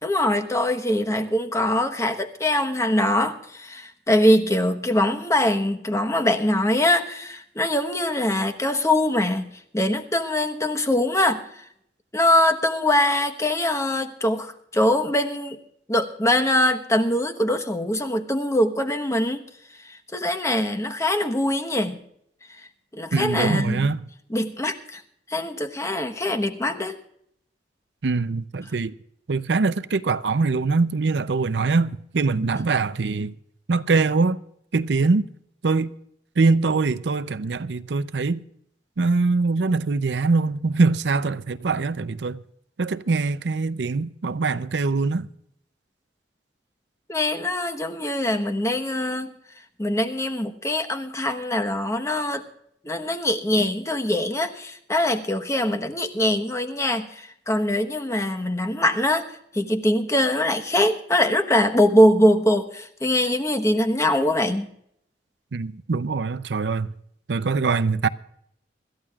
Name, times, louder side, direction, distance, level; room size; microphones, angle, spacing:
voice 1, 0.0-11.6 12.1-15.6 15.9-19.4 19.8-22.0 22.6-22.7 22.9-24.0 24.3-25.0 25.3-27.0 47.1-49.3 49.8-52.4 52.8-59.2 59.5-64.7, left 1 dB, 15° left, 1.1 m, -23 dB
voice 2, 23.1-24.0 28.0-28.9 29.3-33.3 33.7-34.4 34.7-35.2 35.6-35.9 36.4-38.4 39.0-42.4 42.8-45.3 65.5-66.9 67.3-68.1, right 4 dB, 75° right, 0.6 m, -23 dB
25.5 x 14.0 x 2.4 m
head